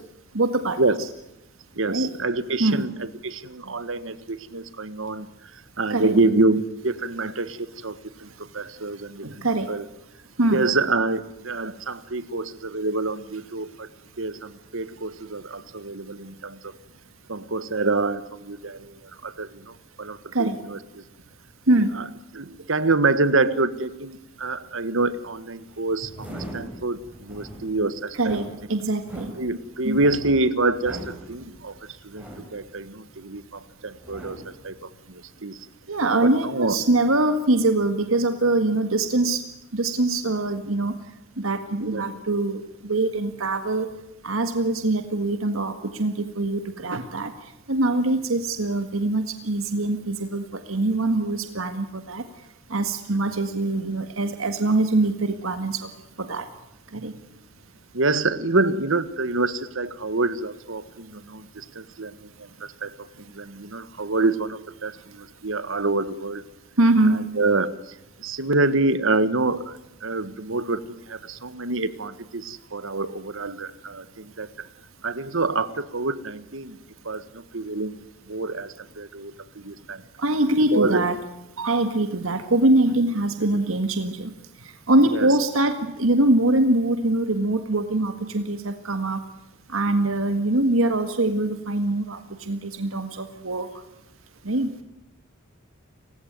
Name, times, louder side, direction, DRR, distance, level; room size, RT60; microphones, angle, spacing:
voice 1, 0.3-0.8 1.9-2.1 2.6-2.8 5.9-6.1 9.2-9.7 10.4-10.7 20.3-20.6 21.7-21.9 28.1-29.3 29.8-30.0 35.9-39.4 39.7-41.0 41.4-43.9 44.2-47.3 47.7-52.2 52.7-55.9 56.2-56.5 56.9-57.1 66.8-67.2 80.2-81.2 81.6-84.3 84.9-89.2 89.7-92.2 92.5-93.7 94.5-94.7, right 2 dB, 85° right, 8 dB, 1.9 m, -23 dB
voice 2, 1.7-9.8 10.5-13.9 14.2-16.7 17.3-21.0 21.9-22.1 22.3-28.4 29.4-31.8 32.0-35.7 36.2-36.8 41.9-42.2 57.9-62.9 63.2-66.4 67.0-74.7 75.0-76.8 77.0-77.9 78.3-80.0 80.7-81.0 85.1-85.4, right 3 dB, 70° right, 14 dB, 1.6 m, -27 dB
sound 1, 25.7-33.6 33.9-34.7, equal, 5° right, 7.0 m, -41 dB
29.5 x 16.5 x 9.5 m, 0.89 s
head